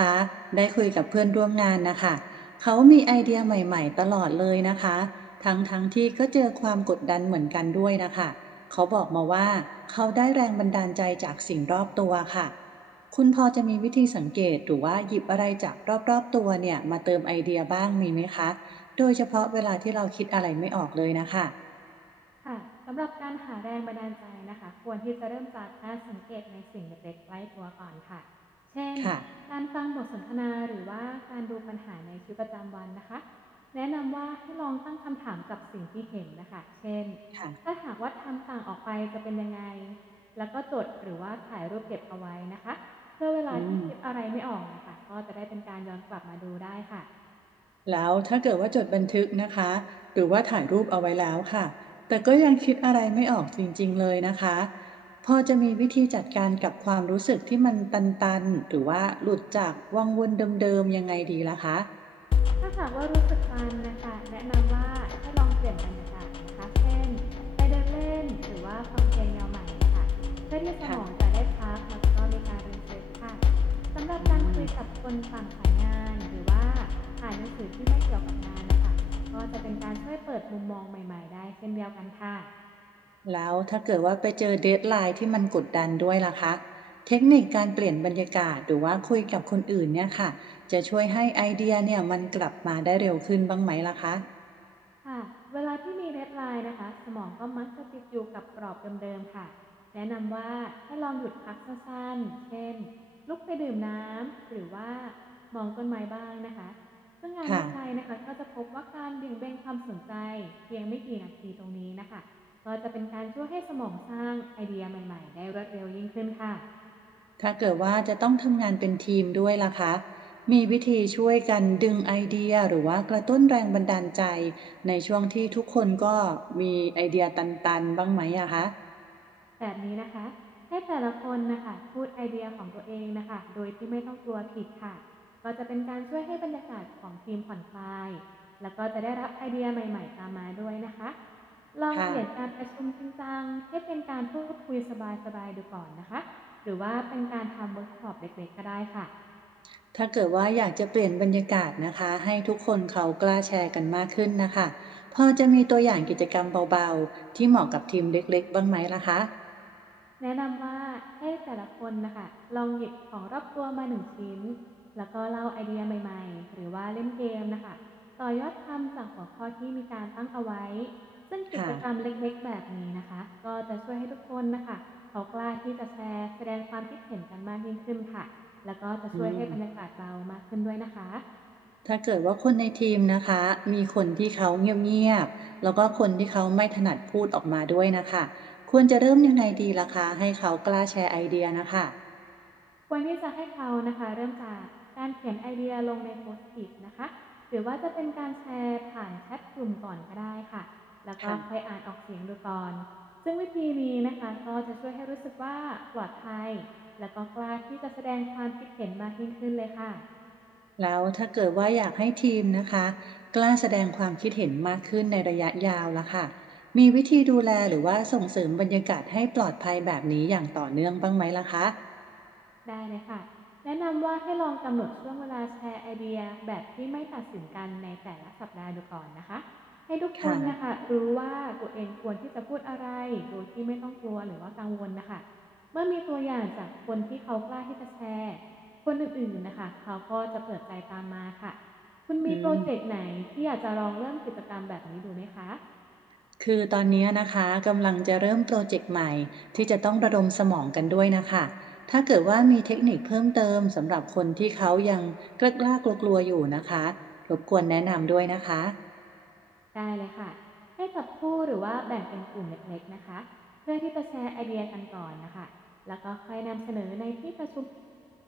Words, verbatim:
คะได้คุยกับเพื่อนร่วมงานนะคะเขามีไอเดียใหม่ๆตลอดเลยนะคะทั้งๆทที่ก็เจอความกดดันเหมือนกันด้วยนะคะเขาบอกมาว่าเขาได้แรงบันดาลใจจากสิ่งรอบตัวค่ะคุณพอจะมีวิธีสังเกตหรือว่าหยิบอะไรจากรอบๆตัวเนี่ยมาเติมไอเดียบ้างมีไหมคะโดยเฉพาะเวลาที่เราคิดอะไรไม่ออกเลยนะคะค่ะสำหรับการหาแรงบันดาลใจนะคะควรที่จะเริ่มจากการสังเกตในสิ่งเล็กๆใกล้ตัวก่อนค่ะเช่นค่ะการฟังบทสนทนาหรือว่าการดูปัญหาในชีวิตประจำวันนะคะแนะนำว่าให้ลองตั้งคำถามกับสิ่งที่เห็นนะคะเช่นถ้าค่ะหากว่าทำต่างออกไปจะเป็นยังไงแล้วก็จดหรือว่าถ่ายรูปเก็บเอาไว้นะคะเพื่อเวลาอืที่คิดม อะไรไม่ออกนะคะก็จะได้เป็นการย้อนกลับมาดูได้ค่ะ แล้วถ้าเกิดว่าจดบันทึกนะคะหรือว่าถ่ายรูปเอาไว้แล้วค่ะแต่ก็ยังคิดอะไรไม่ออกจริงๆเลยนะคะพอจะมีวิธีจัดการกับความรู้สึกที่มันตันๆหรือว่าหลุดจากวังวนเดิมๆยังไงดีล่ะคะถ้าหากว่ารู้สึกตันนะคะแนะนำว่าให้ลองเปลี่ยนบรรยากาศนะคะเช่นไปเดินเล่นหรือว่าฟังเพลงแนวใหม่ค่ะเพื่อที่สมองค่ะจะได้พักแล้วก็มีการรีเซ็ตค่ะสำหรับอืการคุยกับม คนต่างสายงานหรือว่าอ่านหนังสือที่ไม่เกี่ยวกับงานนะคะก็จะเป็นการช่วยเปิดมุมมองใหม่ๆได้เช่นเดียวกันค่ะ แล้วถ้าเกิดว่าไปเจอเดดไลน์ที่มันกดดันด้วยล่ะคะเทคนิคการเปลี่ยนบรรยากาศหรือว่าคุยกับคนอื่นเนี่ยค่ะจะช่วยให้ไอเดียเนี่ยมันกลับมาได้เร็วขึ้นบ้างไหมล่ะคะค่ะเวลาที่มีเ e ดไลน์นะคะสมองก็มักจะติดอยู่กับกรอบเดิมๆค่ะแนะนำว่าให้ลองหยุดพักสั้นๆเช่นลุกไปดื่มน้ำหรือว่ามองต้นไม้บ้างนะคะซึ่งงานค่ะ วิจัยนะคะก็จะพบว่าการเบี่ยงเบนความสนใจเพียงไม่กี่นาทีตรงนี้นะคะก็จะเป็นการช่วยให้สมองสร้างไอเดียใหม่ๆได้รวดเร็วยิ่งขึ้นค่ะ ถ้าเกิดว่าจะต้องทำงานเป็นทีมด้วยล่ะคะมีวิธีช่วยกันดึงไอเดียหรือว่ากระตุ้นแรงบันดาลใจในช่วงที่ทุกคนก็มีไอเดียตันๆบ้างไหมอะคะแบบนี้นะคะให้แต่ละคนนะคะพูดไอเดียของตัวเองนะคะโดยที่ไม่ต้องกลัวผิดค่ะก็จะเป็นการช่วยให้บรรยากาศของทีมผ่อนคลายแล้วก็จะได้รับไอเดียใหม่ๆตามมาด้วยนะคะลองเปค่ะลี่ยนการประชุมจริงจังให้เป็นการพูดคุยสบายๆดูก่อนนะคะหรือว่าเป็นการทำเวิร์กช็อปเล็กๆก็ได้ค่ะ ถ้าเกิดว่าอยากจะเปลี่ยนบรรยากาศนะคะให้ทุกคนเขากล้าแชร์กันมากขึ้นนะคะพอจะมีตัวอย่างกิจกรรมเบาๆที่เหมาะกับทีมเล็กๆบ้างไหมล่ะคะแนะนำว่าให้แต่ละคนนะคะลองหยิบของรอบตัวมาหนึ่งชิ้นแล้วก็เล่าไอเดียใหม่ๆหรือว่าเล่นเกมนะคะต่อยอดคำจากหัวข้อที่มีการตั้งเอาไว้ซึ่งกิจกรรมค่ะเล็กๆแบบนี้นะคะก็จะช่วยให้ทุกคนนะคะเขากล้าที่จะแชร์แสดงความคิดเห็นกันมากยิ่งขึ้นค่ะแล้วก็จะอืช่วยให้บรรยาม กาศเบามากขึ้นด้วยนะคะ ถ้าเกิดว่าคนในทีมนะคะมีคนที่เขาเงียบๆแล้วก็คนที่เขาไม่ถนัดพูดออกมาด้วยนะคะควรจะเริ่มยังไงดีล่ะคะให้เขากล้าแชร์ไอเดียนะคะควรที่จะให้เขานะคะเริ่มจากการเขียนไอเดียลงในโพสต์อิทนะคะหรือว่าจะเป็นการแชร์ผ่านแชทกลุ่มก่อนก็ได้ค่ะแล้วก็ค่อยค่ะอ่านออกเสียงดูก่อนซึ่งวิธีนี้นะคะก็จะช่วยให้รู้สึกว่าปลอดภัยแล้วก็กล้าที่จะแสดงความคิดเห็นมากยิ่งขึ้นเลยค่ะ แล้วถ้าเกิดว่าอยากให้ทีมนะคะกล้าแสดงความคิดเห็นมากขึ้นในระยะยาวล่ะค่ะมีวิธีดูแลหรือว่าส่งเสริมบรรยากาศให้ปลอดภัยแบบนี้อย่างต่อเนื่องบ้างไหมล่ะคะได้เลยค่ะแนะนำว่าให้ลองกำหนดช่วงเวลาแชร์ไอเดียแบบที่ไม่ตัดสินกันในแต่ละสัปดาห์ดูก่อนนะคะให้ทุกคนนะค่ะคะรู้ว่าตัวเองควรที่จะพูดอะไรโดยที่ไม่ต้องกลัวหรือว่ากังวลนะคะเมื่อมีตัวอย่างจากคนที่เขากล้าที่จะแชร์คนอื่นๆนะคะเขาก็จะเปิดใจตามมาค่ะคุณมีอืโปรเจกต์ม ไหนที่อยากจะลองเริ่มกิจกรรมแบบนี้ดูไหมคะ คือตอนนี้นะคะกำลังจะเริ่มโปรเจกต์ใหม่ที่จะต้องระดมสมองกันด้วยนะคะถ้าเกิดว่ามีเทคนิคเพิ่มเติมสำหรับคนที่เขายังกล้าๆกลัวๆอยู่นะคะรบกวนแนะนำด้วยนะคะได้เลยค่ะให้จับคู่หรือว่าแบ่งเป็นกลุ่มเล็กๆนะคะเพื่อที่จะแชร์ไอเดียกันก่อนนะคะแล้วก็ค่อยนำเสนอในที่ประชุม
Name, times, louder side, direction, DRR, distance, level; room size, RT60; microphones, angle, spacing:
voice 1, 0.0-5.1 5.4-8.3 8.7-12.5 13.1-21.5 29.0-29.2 37.3-37.6 43.5-43.9 47.9-49.9 50.2-51.7 52.1-54.9 55.2-61.9 70.8-71.0 74.2-74.7 83.2-86.6 87.1-94.3 107.4-107.7 117.4-120.0 120.5-128.7 142.0-142.2 149.7-159.3 171.5-171.8 179.1-179.6 181.9-191.9 201.2-201.4 210.8-216.3 216.7-221.8 230.2-230.5 242.3-242.7 246.4-251.5 251.9-257.0 257.3-258.8, right 7 dB, 50° right, 16 dB, 0.4 m, -24 dB
voice 2, 22.4-28.2 28.7-29.1 29.5-33.2 33.7-37.2 37.6-39.9 40.4-42.8 43.2-43.8 44.0-47.1 62.6-67.2 67.6-70.1 70.5-73.4 73.9-76.9 77.2-79.0 79.3-82.5 95.0-98.3 98.6-99.5 99.9-102.9 103.3-105.1 105.5-106.7 107.2-112.2 112.6-116.6 129.6-130.3 130.7-135.0 135.4-138.2 138.6-141.1 141.7-146.2 146.6-149.1 160.2-164.6 165.0-167.8 168.2-170.9 171.3-174.8 175.1-178.3 178.6-181.2 192.9-194.7 195.0-197.1 197.5-200.7 201.0-202.9 203.3-206.7 207.0-210.0 222.7-223.2 223.6-229.4 229.9-235.2 235.7-238.4 238.9-241.6 242.1-245.6 259.7-260.3 260.8-263.2 263.7-265.5 265.9-267.6, right 2 dB, 15° right, 5 dB, 0.8 m, -35 dB
sound 1, 62.3-80.1, left 6 dB, 55° left, 0.7 m, -26 dB
17.5 x 16.0 x 4.5 m, 3.0 s
supercardioid pair, 45°, 11 cm